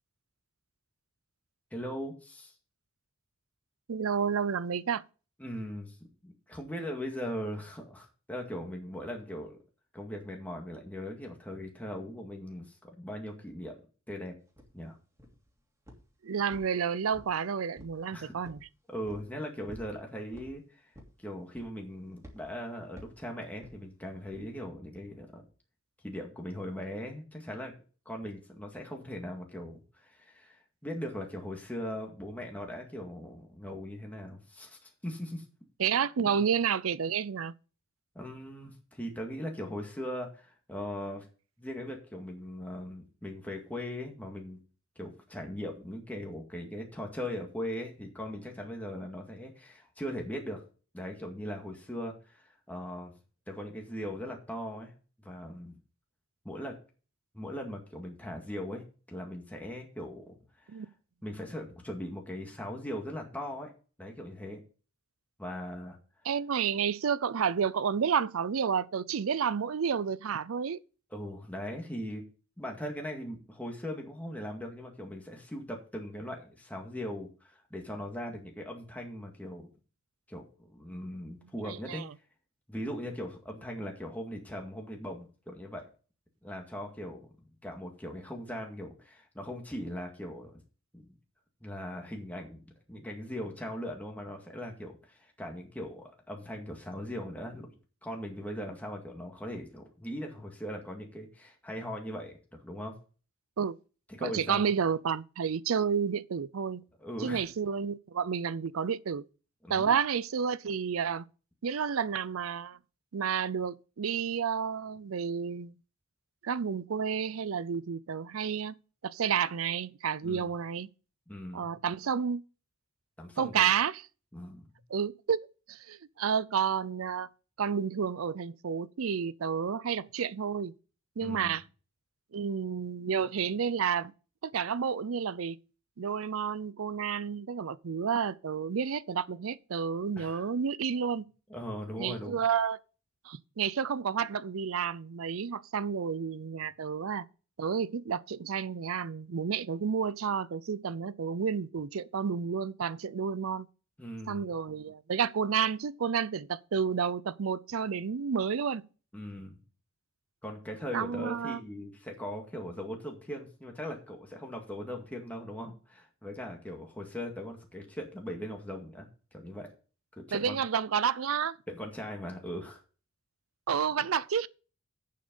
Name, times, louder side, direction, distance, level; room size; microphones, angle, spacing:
voice 1, 1.7-2.5 5.4-5.9 6.2-9.6 9.9-13.8 14.1-14.3 14.7-15.0 18.1-18.4 18.9-20.6 21.2-25.4 26.0-27.7 28.1-35.4 36.2-36.4 38.2-41.3 41.6-44.6 45.0-50.6 50.9-53.1 53.5-54.9 55.2-55.8 56.4-56.8 57.3-60.7 61.2-63.7 64.0-64.6 65.4-66.0 71.1-72.2 72.6-79.7 80.3-80.5 80.7-82.0 82.7-85.9 86.4-87.3 87.6-90.6 90.9-91.2 91.6-97.7 98.0-102.9 104.1-104.6 107.0-107.5 109.6-109.9 120.2-120.5 121.3-121.7 123.2-123.7 124.3-124.7 131.2-131.6 140.2-140.5 141.5-142.4 154.0-154.5 159.1-159.6 160.4-169.7 170.2-170.6 171.7-172.8, equal, 10° left, 2.0 m, -39 dB
voice 2, 3.9-5.0 16.2-18.7 35.8-37.5 60.7-60.9 66.2-70.8 81.6-82.1 103.6-103.8 104.2-106.8 107.2-109.3 109.7-111.3 111.6-112.8 113.1-115.7 116.4-118.8 119.0-120.9 121.5-122.4 123.4-124.0 124.9-127.3 127.6-130.7 131.2-131.6 132.3-134.1 134.4-135.6 136.0-141.3 142.0-142.8 143.3-147.3 147.6-153.7 154.3-158.9 160.9-161.6 170.3-171.6 173.7-174.5, right 7 dB, 85° right, 0.5 m, -30 dB
sound 1, 14.6-14.7 15.2-15.5 15.9-16.1 16.5-17.4 17.7-18.0 18.4-18.7 19.1-19.3 19.7-19.9 20.3-20.6 20.9-21.2 21.5-21.9 22.2-22.4 23.0-23.2 23.6-23.8 24.3-24.5, equal, 15° right, 2.8 m, -50 dB
8.6 x 7.6 x 5.4 m
head